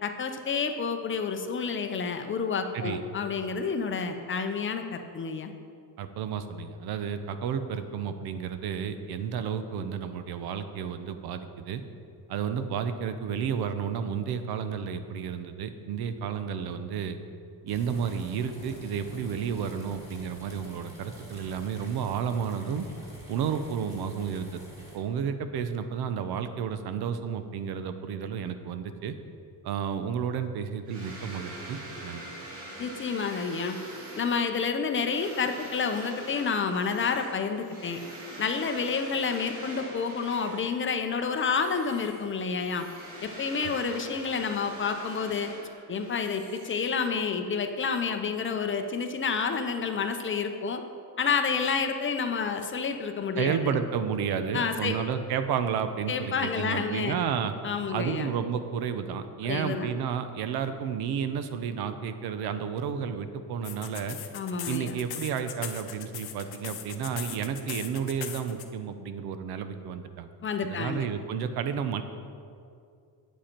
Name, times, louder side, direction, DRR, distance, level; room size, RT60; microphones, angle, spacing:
voice 1, 0.0-5.5 32.8-33.8 34.2-38.0 38.4-42.9 43.2-45.5 45.9-50.8 51.2-53.7 54.5-55.0 56.1-57.1 57.6-58.3 59.4-59.9 64.3-64.9 70.4-71.1, left 5 dB, 30° left, 7 dB, 0.5 m, -29 dB
voice 2, 6.0-11.8 12.3-17.2 17.6-22.9 23.3-24.6 24.9-29.1 29.6-32.2 43.6-43.7 53.4-57.5 57.9-64.2 64.7-70.3 70.6-72.0, right 7 dB, 70° right, 10 dB, 0.7 m, -31 dB
sound 1, 17.7-25.0, left 1 dB, 10° right, 2.1 m, -48 dB
sound 2, 30.9-40.9 41.3-47.3, right 1 dB, 35° right, 2.2 m, -44 dB
sound 3, 63.6-68.6, left 11 dB, 70° left, 0.8 m, -39 dB
8.9 x 7.6 x 4.4 m, 2.4 s
cardioid pair, 140°, 40 cm